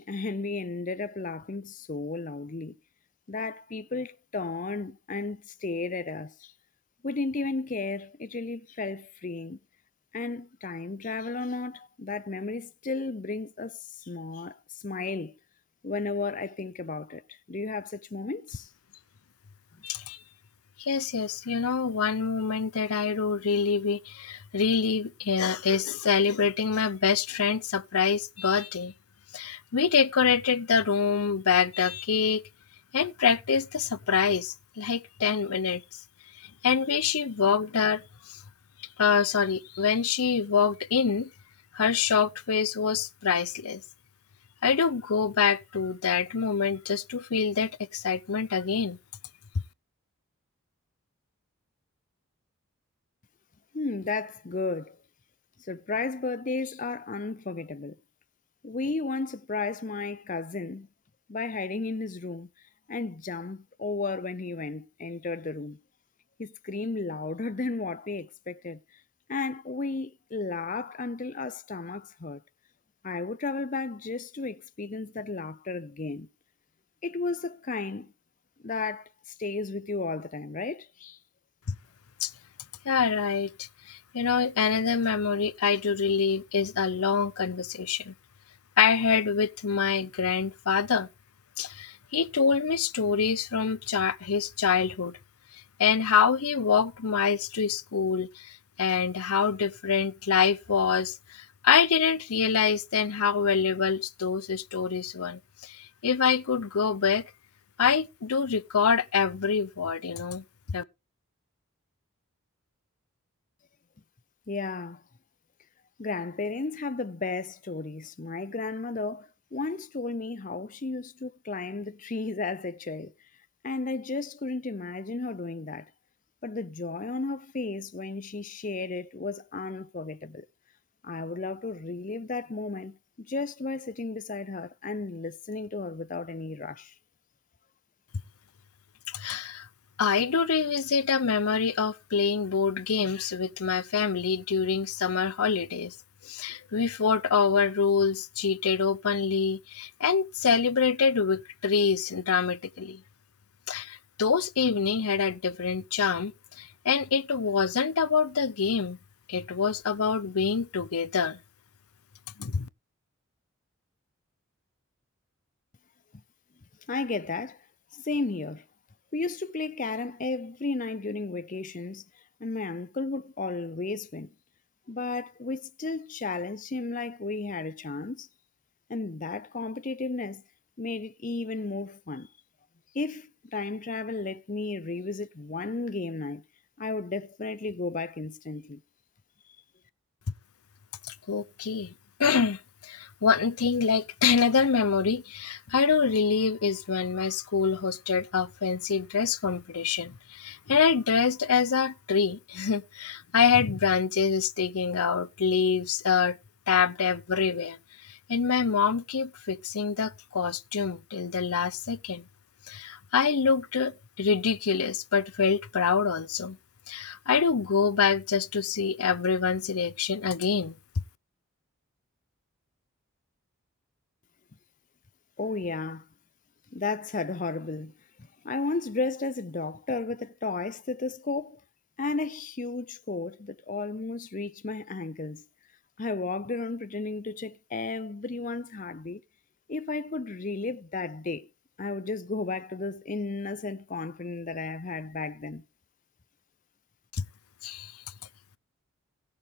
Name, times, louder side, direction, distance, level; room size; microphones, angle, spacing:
voice 1, 0.0-2.8 3.3-6.5 7.0-9.6 10.1-15.3 15.8-18.7 53.7-55.0 55.6-58.0 58.6-60.9 61.3-65.8 66.4-69.0 69.3-72.4 73.0-76.3 77.0-78.1 78.6-81.2 114.5-115.0 116.0-123.1 123.6-125.9 126.4-130.5 131.0-136.9 166.9-167.6 167.9-168.6 169.1-172.0 172.4-174.3 174.9-178.3 178.9-180.4 180.8-182.3 182.9-186.4 186.8-188.8 225.4-226.1 226.7-227.9 228.4-231.6 232.0-235.4 236.0-239.2 239.7-241.5 241.8-245.6, left 3 dB, 35° left, 0.6 m, -33 dB
voice 2, 19.8-20.2 20.8-28.9 29.3-32.4 32.9-35.8 36.6-38.4 39.0-41.3 41.7-43.8 44.6-49.0 81.7-81.8 82.2-82.3 82.8-88.1 88.8-91.1 91.6-95.2 95.8-107.2 107.8-110.8 139.1-139.7 140.0-146.0 146.2-153.0 153.7-156.3 156.6-159.0 159.3-161.4 162.4-162.7 191.0-191.9 192.2-206.4 206.7-212.2 212.7-216.6 216.9-220.8 247.1-247.2 247.6-247.9, left 6 dB, 90° left, 0.7 m, -25 dB
18.0 x 6.8 x 3.6 m
head